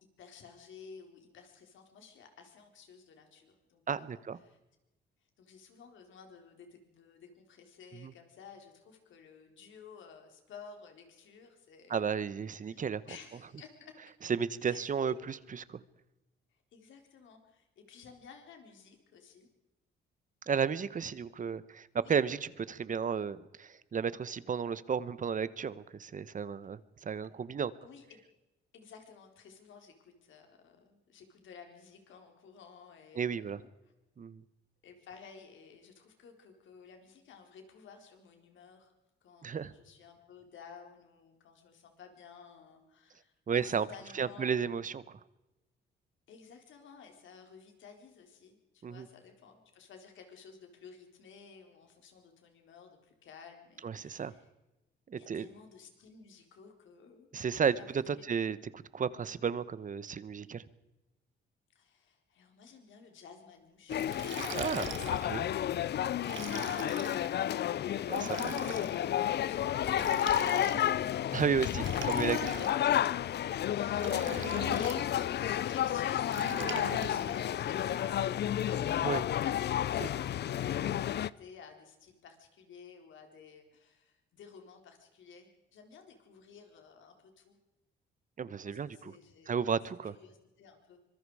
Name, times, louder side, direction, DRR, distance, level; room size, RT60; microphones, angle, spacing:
voice 1, 0.2-4.6 5.4-14.1 14.7-15.1 16.7-19.5 22.0-22.2 27.8-28.2 28.7-33.7 34.8-38.9 39.2-44.7 46.3-54.5 55.1-57.3 57.7-58.3 61.7-64.1 66.6-69.1 73.7-79.4 79.6-87.6 88.6-89.6 90.0-91.0, left 6 dB, 75° left, 4 dB, 4.3 m, -53 dB
voice 2, 3.9-4.4 8.0-8.1 11.9-13.0 14.2-15.8 20.5-27.7 33.1-33.6 34.2-34.4 39.4-39.7 43.5-43.9 44.1-45.2 48.8-49.1 53.8-54.3 55.1-55.5 57.3-60.6 64.5-64.9 65.2-65.5 68.1-68.5 71.3-72.6 79.0-79.2 80.0-80.1 88.4-89.1 89.5-90.1, right 6 dB, 40° right, 16 dB, 1.1 m, -33 dB
sound 1, 63.9-81.3, left 11 dB, 55° left, 0.6 m, -31 dB
Liquid, 63.9-65.4 66.2-67.3 68.1-69.0 69.9-71.0 71.8-73.0 74.0-75.0 76.3-77.3, right 9 dB, 75° right, 1.6 m, -42 dB
25.0 x 22.5 x 4.9 m, 1.0 s
cardioid pair, 90°, 20 cm